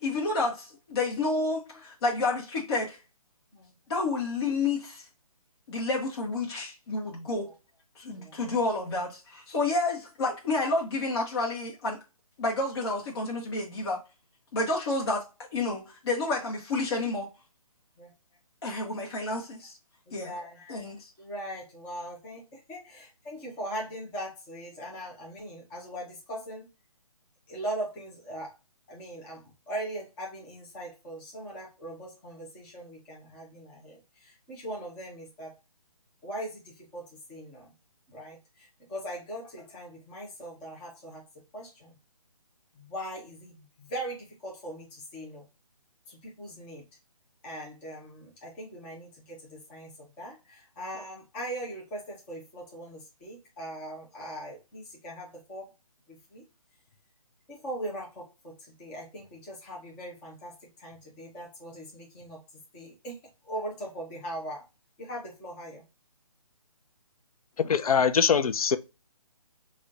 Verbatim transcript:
if you know that there is no, like you are restricted, that will limit the level to which you would go to, to do all of that. So yes, like me, I love giving naturally, and by God's grace, I will still continue to be a giver. But it just shows that, you know, there's no way I can be foolish anymore uh, with my finances. Yeah, yeah. Thanks. Right, wow. Thank, thank you for adding that to it. And I, I mean, as we were discussing, a lot of things, uh, I mean, I'm already having insight for some other robust conversation we can have in our head. Which one of them is that, why is it difficult to say no, right? Because I got to a time with myself that I have to ask the question, why is it very difficult for me to say no to people's need? And um, I think we might need to get to the science of that. Um, Ayo, you requested for a floor to want to speak. Uh, uh, please, you can have the floor briefly. Before we wrap up for today, I think we just have a very fantastic time today. That's what is making up to stay over top of the hour. You have the floor, Ayo. Okay, I just wanted to say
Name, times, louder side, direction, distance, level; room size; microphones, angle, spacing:
voice 1, 0.0-3.0 3.9-5.1 5.7-7.5 8.0-12.0 12.4-14.0 14.5-15.2 15.5-17.3 18.6-19.7 20.1-20.3 20.6-21.1, left 3 dB, 45° left, 0.9 m, -30 dB
voice 2, 20.1-20.6 21.2-26.7 27.5-28.5 28.9-35.5 36.2-37.7 38.1-41.2 41.5-41.9 42.7-45.4 46.1-46.9 47.4-55.7 56.1-56.4 57.5-58.5 58.8-62.4 62.7-63.2 63.4-64.6 65.0-65.8, right 1 dB, 5° left, 0.4 m, -40 dB
voice 3, 67.6-68.8, left 6 dB, 70° left, 0.4 m, -23 dB
5.0 x 2.2 x 2.3 m
hypercardioid pair, 155°, 19 cm